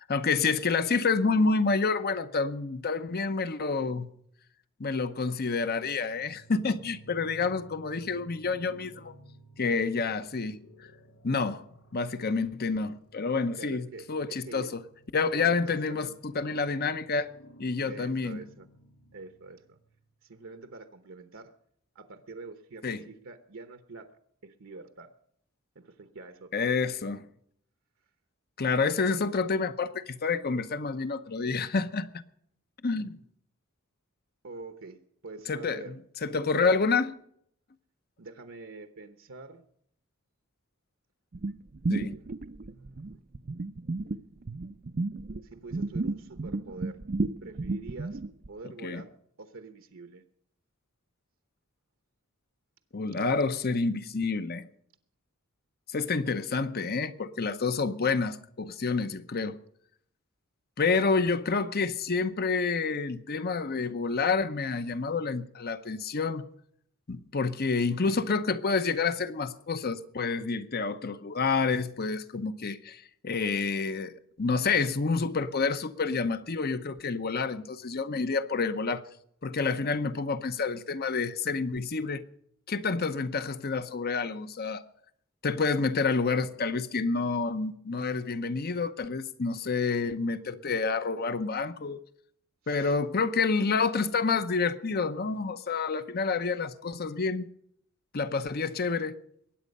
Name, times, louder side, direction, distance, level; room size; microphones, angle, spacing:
voice 1, 0.1-4.1 4.8-9.1 9.6-10.6 11.2-11.6 11.9-14.8 15.1-17.3 17.6-18.4 22.8-23.0 26.5-27.2 28.6-32.2 32.8-33.2 35.5-36.0 36.2-37.1 41.9-42.1 48.8-49.0 52.9-54.7 55.9-59.6 60.8-66.5 67.1-79.0 79.4-82.2 82.7-84.8 85.4-92.0 92.7-97.5 98.1-99.2, left 4 dB, 45° left, 0.8 m, -28 dB
sound 1, 5.6-20.1, right 1 dB, 85° left, 1.3 m, -56 dB
voice 2, 13.6-14.7 15.3-16.1 17.9-18.7 19.1-19.8 20.2-21.5 21.9-24.1 24.4-25.1 25.7-26.8 34.4-35.0 35.2-36.0 38.2-39.6 42.0-43.2 45.4-47.0 47.4-48.2 48.5-49.1 49.4-50.2 92.6-93.0, right 3 dB, 65° right, 1.0 m, -46 dB
viscious liquid gurgling, 41.3-45.4 45.7-48.5, right 3 dB, 45° right, 0.6 m, -32 dB
21.5 x 9.1 x 5.4 m
head